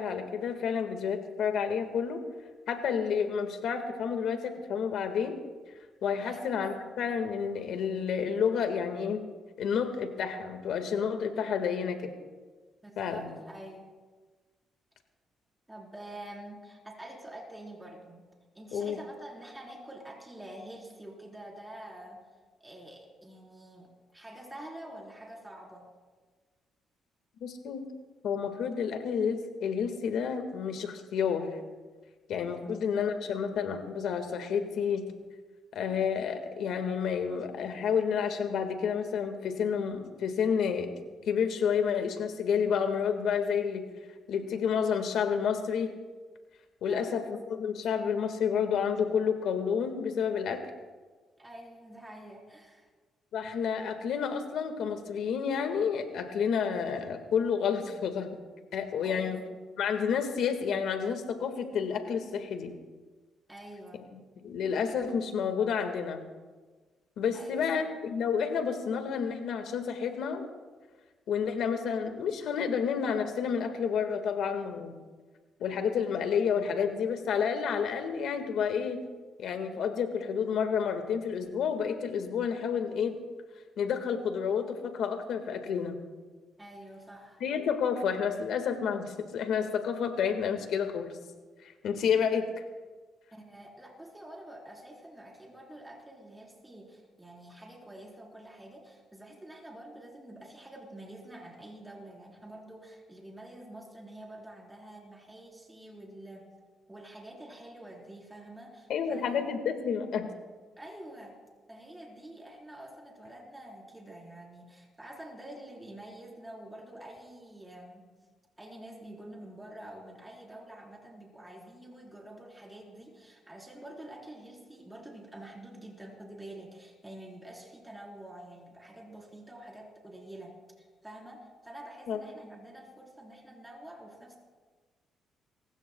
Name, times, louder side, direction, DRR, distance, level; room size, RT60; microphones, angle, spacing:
voice 1, 0.0-2.2 2.7-5.4 6.0-9.3 9.6-12.0 13.0-13.3 18.7-19.0 27.4-27.8 28.2-31.6 32.3-35.0 35.7-40.9 41.3-43.8 44.3-45.9 46.8-50.6 53.3-58.3 58.7-59.4 59.8-62.7 64.1-66.2 67.2-70.5 71.3-74.9 75.6-79.0 79.4-83.1 83.8-86.0 87.4-91.1 91.8-92.5 108.9-110.3 132.1-132.2, left 7 dB, 75° left, 6 dB, 1.8 m, -30 dB
voice 2, 12.8-13.9 15.7-18.3 18.5-22.2 22.6-25.9 32.6-32.8 46.9-47.2 51.4-52.9 59.0-59.5 63.5-64.1 67.3-67.7 86.6-87.4 93.3-106.5 106.9-109.5 110.8-111.4 111.7-118.1 118.6-134.4, right 1 dB, 10° right, -1 dB, 4.3 m, -47 dB
28.5 x 16.0 x 2.3 m, 1.4 s
cardioid pair, 90°, 0 cm